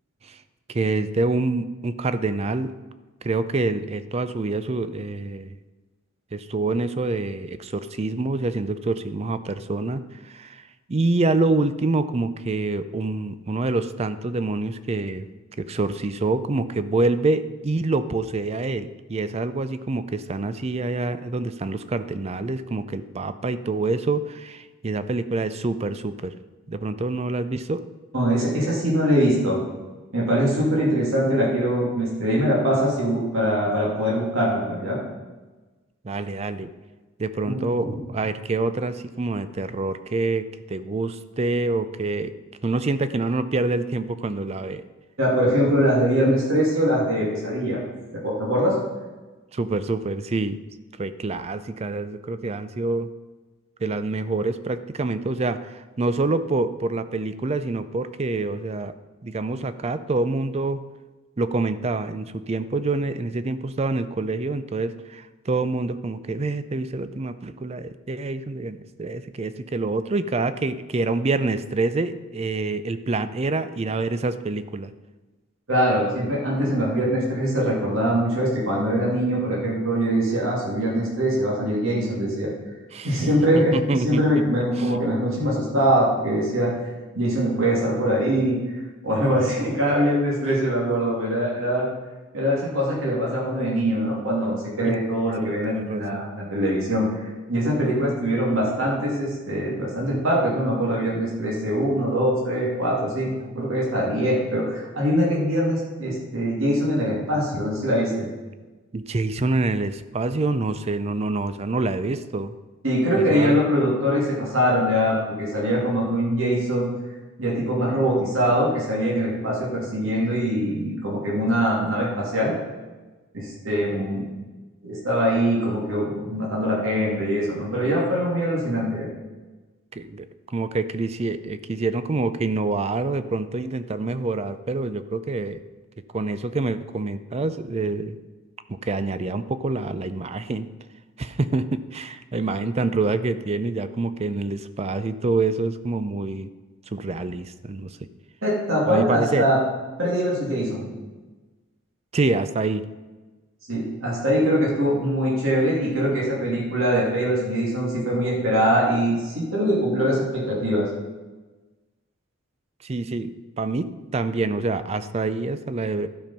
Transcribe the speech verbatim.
que es de un, un cardenal. Creo que él, él toda su vida su- eh, estuvo en eso de exorcismos y haciendo exorcismos a personas. Y a lo último, como que un- uno de los tantos demonios que, que exorcizó, como que vuelve y lo posee a él. Y es algo así como que están así allá donde están los cardenales, como que el papa y todo eso. Y esa película es súper, súper. ¿De pronto no la has visto? No, esa, esa sí no la he visto. Me parece súper interesante, la quiero, este, de ahí me la pasas y bu- para, para poder buscarla, pues, ¿ya? Dale, dale. De pronto, a ver qué otra así como de terror que, que te guste o que, que uno sienta que uno no pierde el tiempo cuando la ve. Ya, por ejemplo, las de Viernes trece o las de Pesadilla. ¿Te, acu- te acuerdas? Súper, súper, sí. Re clásicas. Yo creo que han sido de las mejores prácticamente. O sea, no solo por, por la película, sino porque, o sea, digamos acá todo el mundo lo comentaba. En su tiempo, yo en, e- en ese tiempo estaba en el colegio, entonces todo el mundo como que, ve, te viste la última película de Jason, de Viernes trece, que esto y que lo otro. Y cada que, que era un Viernes trece, eh, el plan era ir a ver esas películas. Claro, siempre antes en los viernes trece se recordaba mucho esto y cuando era niño, por ejemplo, yo decía, ah, soy viernes trece, va a salir Jason, decía. Y siempre, siempre me, me- como que en las noches me asustaba porque decía, Jason puede estar por ahí o algo así. Cada viernes trece me acuerdo, pero era, era, era de esas cosas que le pasan a uno de niño, ¿no? Cuando se cree todo lo que Sí, ve en la, tienes en la- razón. en la televisión. Y esas películas tuvieron bastantes, este, bastantes partes, ¿no? Me acuerdo viernes trece, uno, dos, tres, cuatro, cinco, creo que hay hasta diez, creo. Hay una que es viernes, este, Jason en el espacio, no sé si la viste. Jason en el espacio, no sé, no, no, no, esa no la he visto. Y creo que ahí ya los Esa, productores se pasaron ya, porque salía como que un Jason ya tipo más robotizado, que salía en el espacio persiguiendo y como que en una nave espacial, este, mm, estaba ahí como que matando a la gente y eso, ¿no? Pero ya fue algo muy alucinante ya. que- como que crisi- eh, quisieron como que innovar o de pronto intentar mejorar, pero yo creo que, que con eso que me comentas, eh, como que dañaría un poco la, la imagen. La imagen tan ruda que tiene, ya como que en el espacio y todo eso es como muy surrealista, no sé. A mi Tapar parecer, hasta Freddy versus Jason. sí, hasta ahí. Sí, hasta ahí creo que estuvo muy chévere y creo que esa película de Freddy versus Jason sí fue muy esperada y sí creo que cumplió las expectativas. Sí, sí, para mí también, o sea, hasta ahí, hasta la de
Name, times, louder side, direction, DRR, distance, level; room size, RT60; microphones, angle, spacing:
voice 1, 0.7-2.7 3.2-5.5 6.3-10.6 10.9-15.3 15.6-26.3 26.7-27.8 36.0-36.7 37.2-42.3 42.6-44.8 49.5-50.6 51.0-53.1 53.8-58.9 59.2-60.8 61.4-74.9 82.9-83.3 83.7-84.4 84.8-85.0 94.9-95.0 95.4-96.3 107.5-107.7 108.9-112.5 113.2-113.6 129.9-135.6 136.1-138.2 138.8-140.7 141.2-146.5 146.9-148.0 148.9-149.5 152.1-152.8 162.8-166.1, right 3 dB, 30° right, 13 dB, 0.4 m, -26 dB
voice 2, 28.1-29.6 30.1-35.0 37.5-37.9 45.2-47.8 48.1-48.8 75.7-82.5 83.0-83.8 84.0-86.7 87.1-88.8 89.0-91.9 92.3-108.3 112.8-116.9 117.4-122.5 123.3-124.3 124.8-129.1 148.4-149.6 150.0-150.9 153.7-160.9, equal, 75° right, -5 dB, 2.7 m, -23 dB
12.0 x 5.3 x 5.6 m, 1.2 s
head